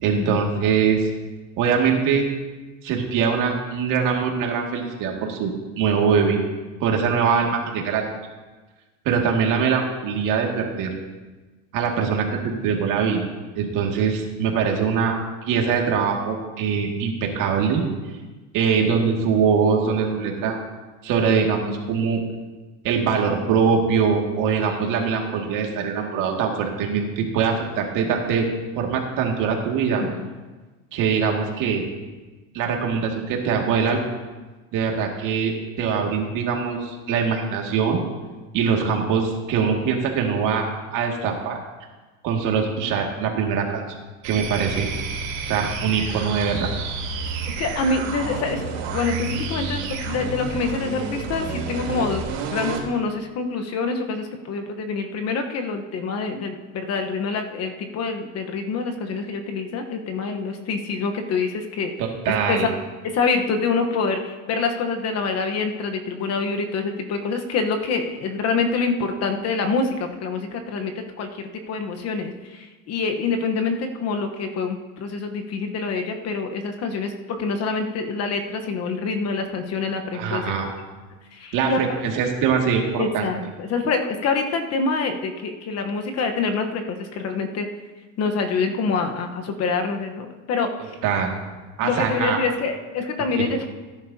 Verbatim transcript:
Entonces, obviamente, sentía una, un gran amor, una gran felicidad por su nuevo bebé, por esa nueva alma que llegara al mundo, pero también la melancolía de perder a la persona que te entregó la vida. Entonces, me parece una pieza de trabajo eh, impecable, eh, donde su voz, donde su letra, sobre, digamos, como el valor propio o, digamos, la melancolía de estar enamorado tan fuertemente puede afectarte de, ta- de forma tan dura tu vida, que digamos que la recomendación que te hago del álbum, de verdad que te va a abrir, digamos, la imaginación y los campos que uno piensa que no va a destapar con solo escuchar la primera canción, que me parece, o sea, un icono de verdad. Es que a mí, desde esa- es- bueno, específicamente después de, de lo que me dices de ese artista, sí tengo como dos grandes, como no sé si conclusiones o cosas que pude pues, definir. Primero que lo- el tema de- del, verdad, el ritmo, de la- el tipo del, del ritmo de las canciones que ella utiliza, el tema del misticismo que tú dices, que es esa, Total, esa virtud de uno poder ver las cosas de la manera bien, transmitir buena vibra y todo ese tipo de cosas, que es lo que es realmente lo importante de la música, porque la música transmite cualquier tipo de emociones y eh, independientemente como lo que fue un proceso difícil de lo de ella, pero esas canciones, porque no solamente es la letra, sino el ritmo de las canciones, la frecuencia. ajá, Y la la, frecuencia es demasiado importante. exacto, esas fre- es que ahorita el tema de, de que, que la música debe tener unas frecuencias que realmente nos ayuden como a, a, a superarnos, eso. Pero Total. A lo que quería decir sanar. es que, es que también ella, Dime.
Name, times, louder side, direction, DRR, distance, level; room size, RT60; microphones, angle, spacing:
voice 1, 0.0-1.1 1.6-2.2 2.8-6.4 6.8-8.0 9.1-10.9 11.7-13.3 13.5-15.2 15.5-17.9 18.5-20.6 21.0-22.2 22.8-28.5 28.8-30.0 30.9-31.8 32.5-34.0 34.7-38.0 38.5-41.6 42.2-44.0 44.2-44.9 45.5-46.7 62.0-62.7 80.1-80.7 81.5-83.3 91.0-91.3 91.8-92.4 93.4-93.5, right 6 dB, 55° right, 1 dB, 2.2 m, -22 dB
sound 1, 44.2-52.9, right 4 dB, 75° right, 3.5 m, -30 dB
voice 2, 47.6-52.2 52.5-61.9 62.5-62.7 63.0-70.9 71.2-80.7 81.3-81.8 83.0-87.7 88.2-91.0 91.8-93.7, left 4 dB, 40° left, 5 dB, 1.2 m, -26 dB
17.5 x 10.5 x 2.8 m, 1.2 s
supercardioid pair, 135°, 39 cm